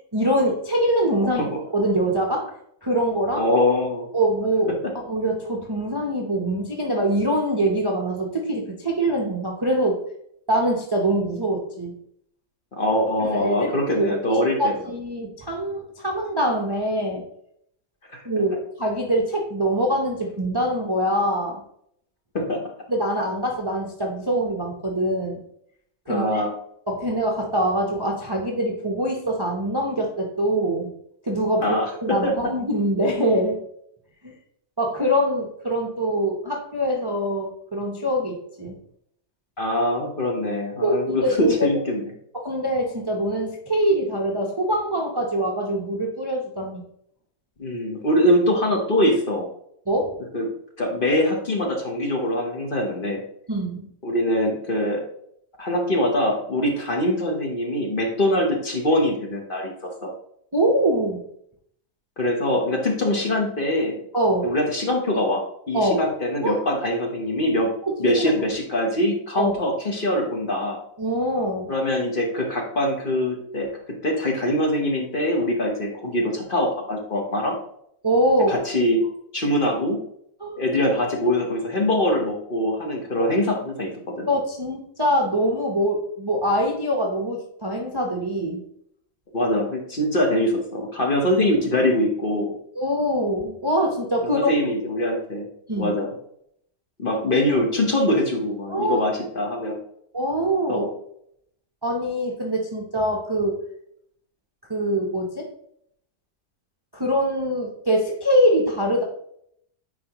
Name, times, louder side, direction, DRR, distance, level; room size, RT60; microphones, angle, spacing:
voice 1, 0.1-1.4 1.7-2.5 2.8-3.5 4.1-10.0 10.5-11.9 13.2-17.2 18.2-21.6 22.9-25.4 26.1-26.5 26.9-30.9 31.2-33.6 34.2-34.3 34.8-38.8 40.8-41.7 42.3-46.8 49.9-50.2 53.5-53.9 60.5-61.2 64.1-64.5 65.7-66.0 66.4-66.6 67.8-68.1 69.3-69.5 71.0-71.7 78.0-78.6 80.4-80.6 83.1-83.3 84.3-88.6 92.7-94.5 95.7-95.9 98.7-99.1 100.1-100.9 101.8-103.6 104.7-105.5 106.9-109.0, right 1 dB, 20° right, 0 dB, 0.7 m, -24 dB
voice 2, 3.4-4.1 12.7-14.7 18.1-18.2 22.3-22.6 26.1-26.5 31.6-32.5 39.6-42.0 47.6-49.5 50.3-50.5 50.8-53.2 54.0-55.0 55.6-59.7 60.0-60.1 62.2-64.0 64.4-67.7 68.0-70.8 71.7-73.7 74.0-77.6 78.5-79.0 79.3-80.0 80.6-84.3 89.3-92.5 94.3-95.5 95.8-96.1 97.0-99.8 100.7-100.9, left 1 dB, 40° left, 1 dB, 1.2 m, -23 dB
9.2 x 4.2 x 3.0 m, 0.71 s
omnidirectional pair, 1.6 m